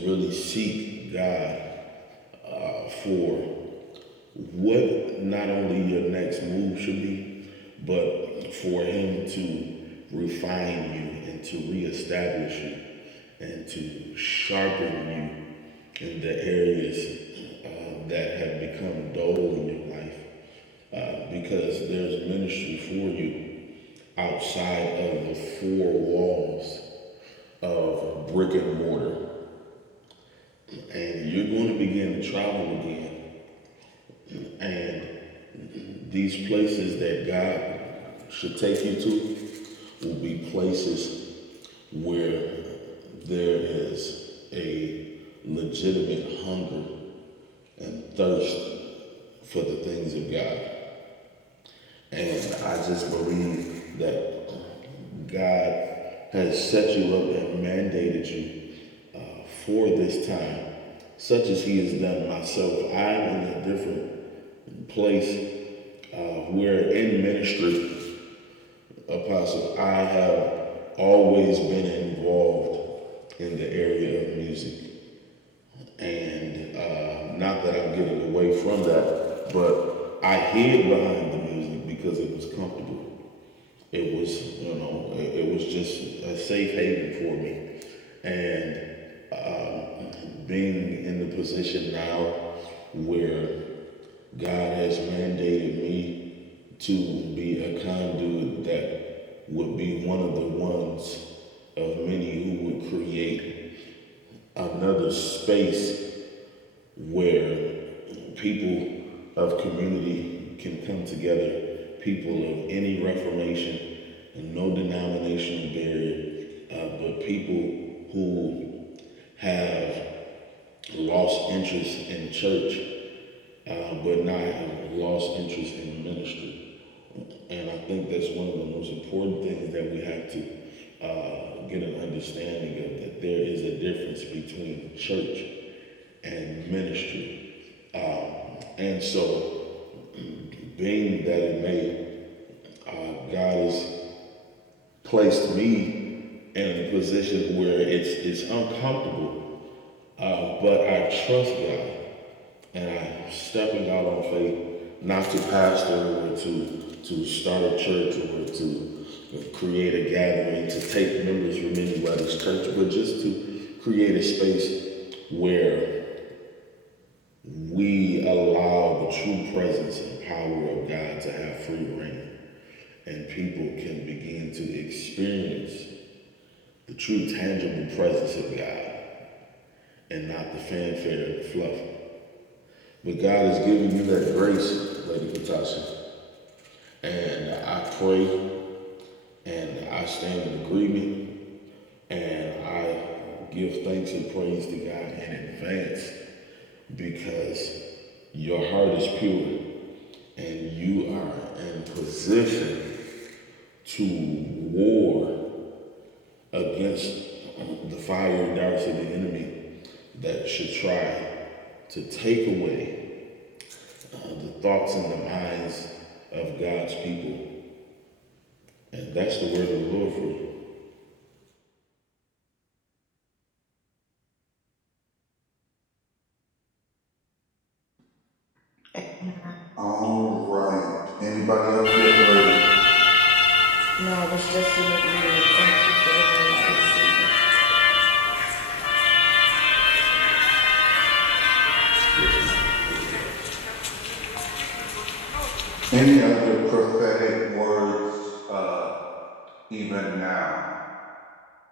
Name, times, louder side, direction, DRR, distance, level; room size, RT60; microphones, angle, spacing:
voice 1, 0.0-1.7 2.4-3.5 4.3-12.8 13.0-15.4 16.0-20.2 20.5-20.6 20.9-23.4 24.2-26.8 27.2-27.3 27.6-29.2 30.7-33.1 33.8-33.9 34.3-35.1 35.5-39.3 39.6-41.1 41.7-42.8 43.0-44.2 44.5-45.0 45.4-46.9 47.8-48.9 49.4-50.8 51.8-55.8 56.3-60.6 61.2-64.0 64.7-65.4 66.1-68.1 69.1-70.5 71.0-72.8 73.4-74.9 75.7-79.8 80.2-83.0 83.9-88.9 89.3-93.5 94.3-96.1 96.8-98.9 99.5-101.2 101.8-104.0 104.3-106.0 107.0-107.7 108.1-113.8 114.3-116.2 116.7-117.7 118.1-118.5 119.2-120.0 120.9-122.9 123.7-126.5 127.1-135.4 136.2-137.3 137.9-139.5 140.1-141.9 142.6-143.9 145.0-145.9 146.5-149.3 150.2-152.0 152.7-154.5 155.0-164.7 165.3-165.9 167.5-172.3 172.6-175.9 176.9-179.0 180.1-181.8 182.8-185.9 186.6-188.4 189.4-191.3 191.7-191.8 192.1-196.1 196.5-197.7 198.3-199.6 200.4-203.3 203.8-205.4 206.5-207.1 207.4-209.5 209.8-211.3 211.9-212.9 213.7-215.9 216.3-217.4 218.9-220.5 242.1-243.7, right 2 dB, 65° right, 1 dB, 0.8 m, -27 dB
voice 2, 228.9-229.5 234.0-237.3, left 1 dB, 10° left, -2 dB, 0.8 m, -29 dB
voice 3, 229.8-230.9 231.2-232.6 245.9-248.9 249.7-250.6, right 1 dB, 40° right, -6 dB, 1.0 m, -22 dB
sound 1, 231.8-246.2, left 5 dB, 35° left, 0.4 m, -20 dB
12.5 x 4.2 x 4.1 m, 2.2 s
head